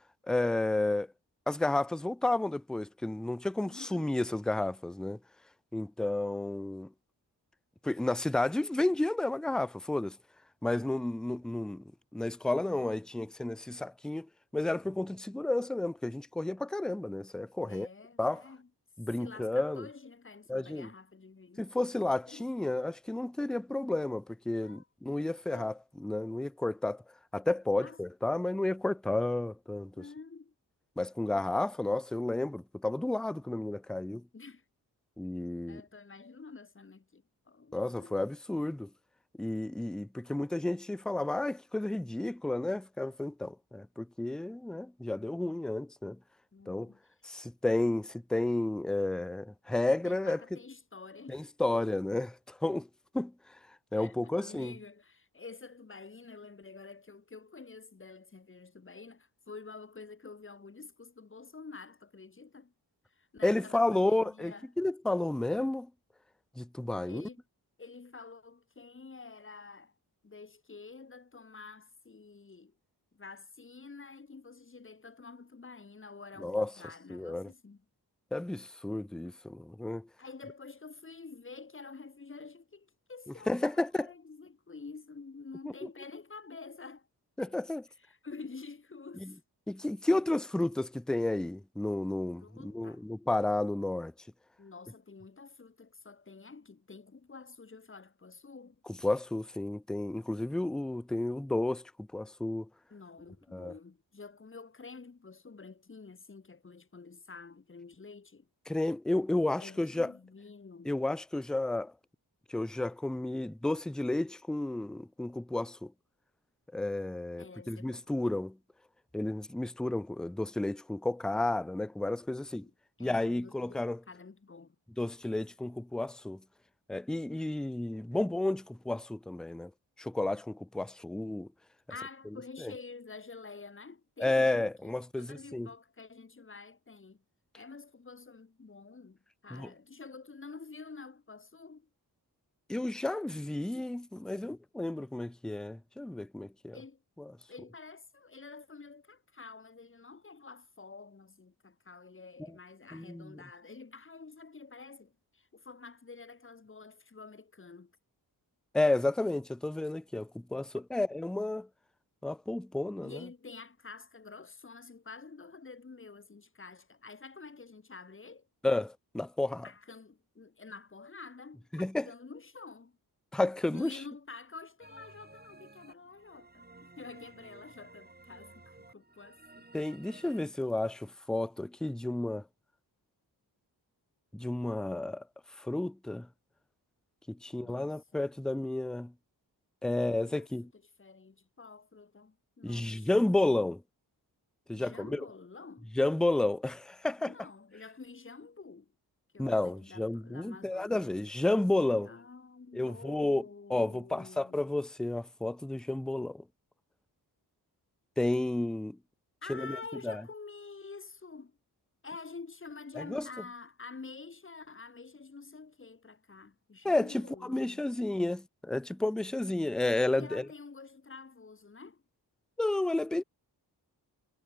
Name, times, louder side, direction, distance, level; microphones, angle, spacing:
voice 1, 0.3-1.1 1.5-5.2 5.7-6.9 7.8-10.2 10.6-11.8 12.1-14.3 14.5-17.9 18.2-18.4 19.0-19.9 20.5-20.9 21.6-25.7 26.0-27.0 27.3-29.9 31.0-34.2 35.2-35.8 37.7-38.9 39.4-46.2 46.7-46.9 47.2-50.4 51.3-52.9 53.1-53.3 53.9-54.8 63.4-65.9 66.6-67.3 76.4-76.7 77.1-77.5 78.3-80.1 83.5-84.1 87.4-87.8 89.2-89.3 89.7-94.1 99.0-102.7 103.5-103.7 108.7-110.1 110.9-111.9 112.5-115.9 116.7-118.6 119.1-122.7 123.0-124.0 125.0-126.4 126.9-129.7 130.0-131.5 132.6-132.7 134.2-135.7 139.5-139.7 142.7-146.8 152.9-153.3 158.7-161.7 162.2-163.2 168.6-169.7 171.7-172.1 173.3-174.0 179.7-182.4 184.3-185.2 185.6-186.3 187.3-189.1 189.8-190.7 192.6-193.8 194.7-195.2 196.0-197.3 199.4-202.1 202.7-206.4 208.2-209.0 209.5-209.8 210.0-210.2 212.9-213.2 216.8-220.4 222.6-223.2, left 2 dB, ahead, 0.4 m, -31 dB
voice 2, 3.6-4.1 17.6-18.7 19.2-21.6 22.3-22.7 24.6-24.9 25.5-25.7 27.8-28.0 30.0-30.5 34.3-34.6 35.7-38.2 46.5-47.0 50.0-51.5 54.0-62.7 63.1-64.7 67.1-67.4 67.8-69.9 70.2-72.7 73.1-77.8 80.2-87.1 87.4-87.5 88.0-89.4 92.4-93.1 94.6-98.8 102.9-108.5 109.6-110.9 117.4-118.1 122.5-122.7 123.0-124.8 131.9-137.2 137.5-141.9 146.7-147.0 147.5-157.9 163.0-168.5 169.6-171.7 172.0-173.0 173.7-179.7 180.1-180.3 187.5-188.2 190.0-193.1 194.7-195.9 197.2-198.9 199.3-201.1 201.8-204.7 209.4-211.6 212.0-217.8 220.1-222.0, left 4 dB, 30° left, 1.8 m, -49 dB
sound 1, 174.8-180.5, right 3 dB, 25° right, 4.7 m, -55 dB
wide cardioid pair, 130°, 40 cm